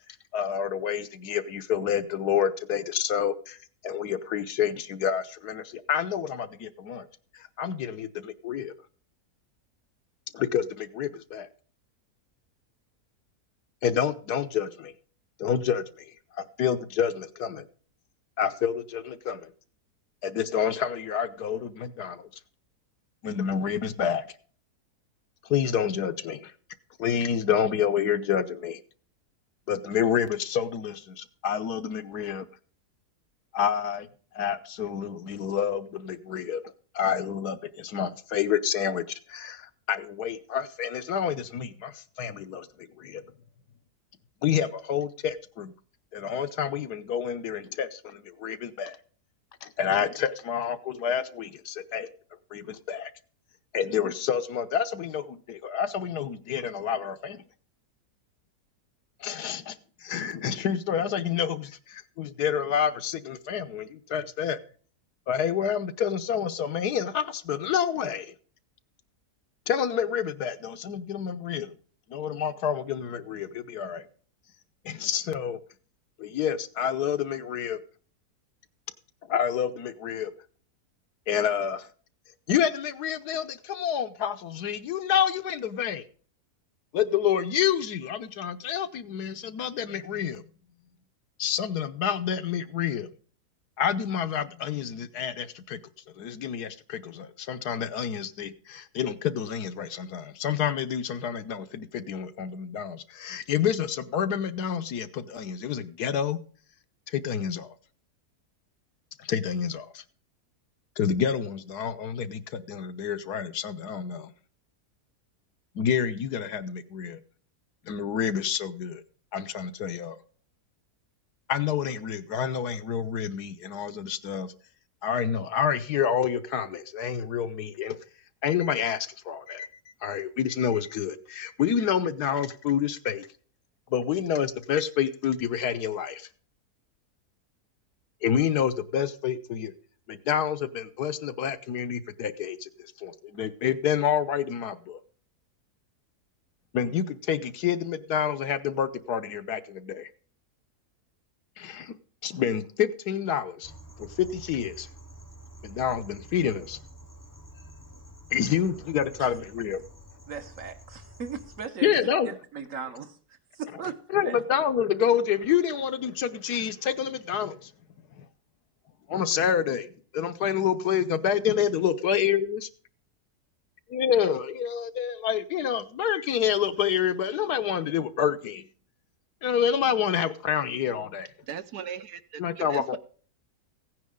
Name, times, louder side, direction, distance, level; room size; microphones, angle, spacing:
voice 1, 0.3-3.6 3.8-7.1 7.3-8.7 10.3-11.5 13.8-14.9 15.4-17.7 18.4-19.5 20.2-22.3 23.2-24.3 25.4-26.5 27.0-28.8 29.7-32.4 33.5-34.1 34.3-36.6 36.9-43.2 44.4-45.7 46.1-49.0 49.6-52.1 52.5-53.1 53.7-57.4 59.2-64.6 65.3-68.3 69.7-71.7 72.1-74.1 74.8-75.6 76.2-77.8 79.3-80.3 81.3-81.9 82.5-86.1 86.9-90.4 91.4-93.1 93.8-95.8 96.2-106.4 107.1-107.7 109.2-110.0 111.0-114.3 115.7-117.2 117.8-119.0 119.3-120.2 121.5-124.5 125.0-128.0 128.4-129.7 130.0-133.3 133.9-136.3 138.2-139.7 140.1-145.0 146.7-150.1 151.6-152.0 152.2-153.7 154.0-154.9 155.6-156.8 158.3-159.8 161.8-162.4 164.1-167.7 168.2-168.3 169.1-172.7 173.9-178.7 179.4-181.3 182.4-183.0, left 8 dB, 80° left, 1.4 m, -28 dB
sound 1, 153.6-161.7, right 1 dB, 15° left, 0.7 m, -48 dB
voice 2, 160.3-161.9 162.2-164.4, right 6 dB, 55° right, 1.4 m, -38 dB
voice 3, 181.5-183.0, right 8 dB, 75° right, 1.3 m, -38 dB
16.0 x 9.5 x 3.7 m
omnidirectional pair, 1.7 m